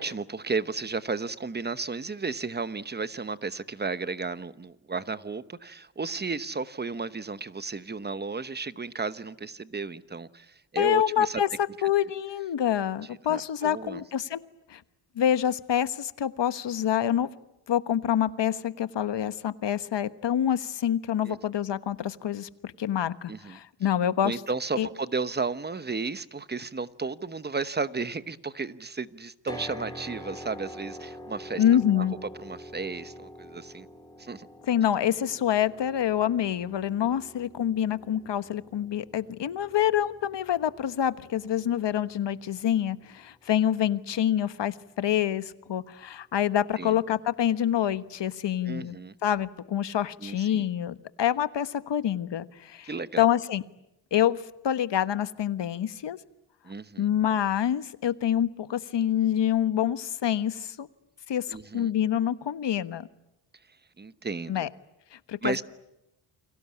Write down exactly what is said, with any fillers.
ótimo, porque aí você já faz as combinações e vê se realmente vai ser uma peça que vai agregar no, no guarda-roupa, ou se só foi uma visão que você viu na loja e chegou em casa e não percebeu. Então, é É ótimo uma essa peça técnica coringa, eu de dar posso usar boa. com eu sempre vejo as peças que eu posso usar, eu não vou comprar uma peça que eu falo: "Essa peça é tão assim que eu não vou poder usar com outras coisas porque marca". Uhum. Não, eu Ou gosto então só vou de poder usar uma vez, porque senão todo mundo vai saber, e porque de ser de tão chamativa, sabe, às vezes uma festa uma roupa uhum. para uma festa, uma coisa assim. Sim, não, esse suéter eu amei, eu falei: "Nossa, ele combina com calça, ele combi" e no verão também vai dar para usar, porque às vezes no verão de noitezinha, vem um ventinho, faz fresco, aí dá para Sim. colocar também de noite, assim, Uhum. sabe, com um Sim, sim. shortinho, é uma peça coringa. Que legal. Então assim, eu tô ligada nas tendências, Uhum, mas eu tenho um pouco, assim, de um bom senso, se isso uhum. combina ou não combina, Entendo. né. Porque as Mas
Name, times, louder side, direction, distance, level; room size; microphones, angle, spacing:
voice 1, 0.0-11.4 13.3-14.0 21.2-21.4 23.3-23.6 24.2-31.6 31.9-32.0 32.4-33.9 34.2-34.5 46.8-47.0 48.7-49.1 50.2-50.6 52.8-53.3 56.6-57.0 61.5-61.9 64.0-64.7 65.4-65.6, right 4 dB, 20° right, 1.1 m, -33 dB
voice 2, 10.8-11.5 11.8-14.4 14.7-14.8 15.1-17.3 17.7-22.5 22.8-24.4 24.8-24.9 31.6-32.1 34.7-49.0 49.2-52.9 53.2-53.6 54.1-56.2 57.0-60.9 61.3-63.1 64.5-64.7 65.3-65.6, left 10 dB, 65° left, 1.3 m, -26 dB
sound 1, 29.5-43.6, equal, 10° left, 3.7 m, -46 dB
29.5 x 23.5 x 8.6 m
cardioid pair, 105°, 45 cm